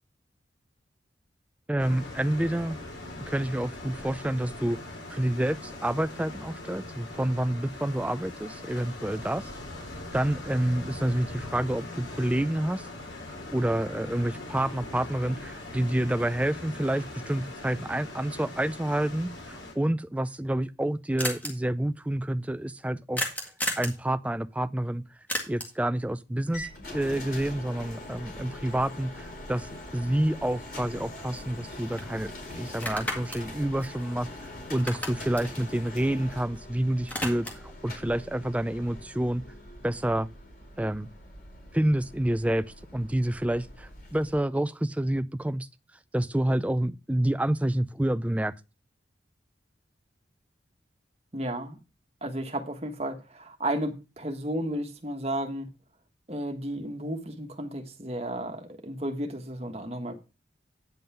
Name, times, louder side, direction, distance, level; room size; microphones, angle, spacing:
voice 1, 1.7-2.8 3.3-4.8 5.1-9.5 10.1-12.9 13.5-23.5 23.8-25.0 25.5-39.4 39.8-40.3 40.8-41.1 41.7-42.6 42.9-45.7 46.1-48.5, right 1 dB, 5° right, 0.4 m, -28 dB
sound 1, 1.8-19.7, left 2 dB, 90° left, 3.3 m, -41 dB
sound 2, 20.8-20.9 21.2-21.5 23.2-24.0 25.3-25.8 30.0-30.1 30.5-31.7 32.0-32.1 32.7-34.5 34.7-36.6 36.9-37.7, equal, 10° left, 1.9 m, -34 dB
sound 3, 26.5-44.4, left 1 dB, 50° left, 4.1 m, -43 dB
voice 2, 51.3-51.8 52.2-55.7 56.3-60.1, right 1 dB, 35° right, 1.3 m, -33 dB
9.3 x 5.5 x 5.6 m
head